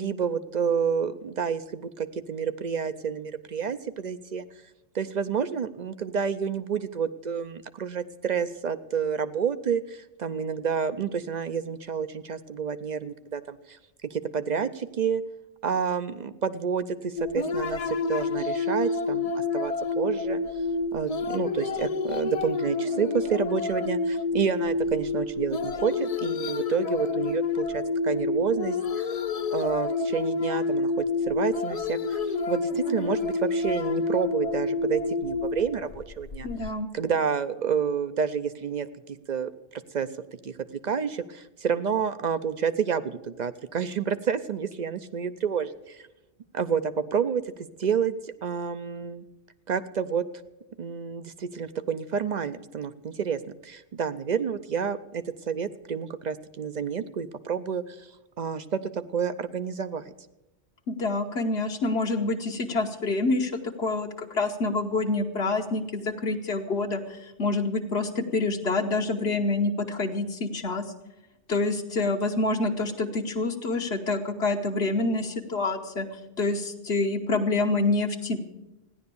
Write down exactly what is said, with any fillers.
либо вот, э, да, если будут какие-то мероприятия, на мероприятие подойти. То есть, возможно, м, когда ее не будет вот эм, окружать стресс от э, работы, там иногда, ну, то есть она, я замечала, очень часто бывает нервной, когда там какие-то подрядчики ам, подводят, и, соответственно, она все это должна решать, там, оставаться позже, э, ну, то есть э, э, дополнительные часы после рабочего дня. И она это, конечно, очень делать не хочет, и в итоге вот у нее получается такая нервозность, э, в течение дня там она ходит, срывается на всех. Вот действительно, может быть, вообще не пробовать даже подойти к ним во время рабочего дня, Да. когда э, даже если нет каких-то процессов таких отвлекающих, все равно, а, получается, я буду тогда отвлекающим процессом, если я начну ее тревожить. А Вот, а попробовать это сделать ам, как-то вот м, действительно в такой неформальной обстановке. Интересно. Да, наверное, вот я этот совет приму как раз-таки на заметку и попробую а, что-то такое организовать. Да, конечно, может быть, и сейчас время еще такое, вот как раз новогодние праздники, закрытие года, может быть, просто переждать даже время, не подходить сейчас. То есть, э, возможно, то, что ты чувствуешь, это какая-то временная ситуация, то есть э, и проблема не в тебе,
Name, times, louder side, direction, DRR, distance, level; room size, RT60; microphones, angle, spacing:
voice 1, 0.0-4.4 4.9-13.8 14.0-15.2 15.6-20.4 20.9-29.2 29.5-36.5 36.9-38.9 39.3-39.5 39.9-40.1 40.4-40.5 40.8-46.0 46.5-47.4 47.8-49.2 49.7-50.2 50.8-58.1 58.4-60.0, right 6 dB, 50° right, 12 dB, 0.6 m, -29 dB
sound 1, 17.2-36.7, left 3 dB, 45° left, 0.5 m, -29 dB
voice 2, 36.4-36.9 60.9-70.8 71.5-78.4, left 3 dB, 70° left, 2 dB, 1.3 m, -27 dB
15.5 x 10.5 x 6.9 m, 0.98 s
omnidirectional pair, 1.1 m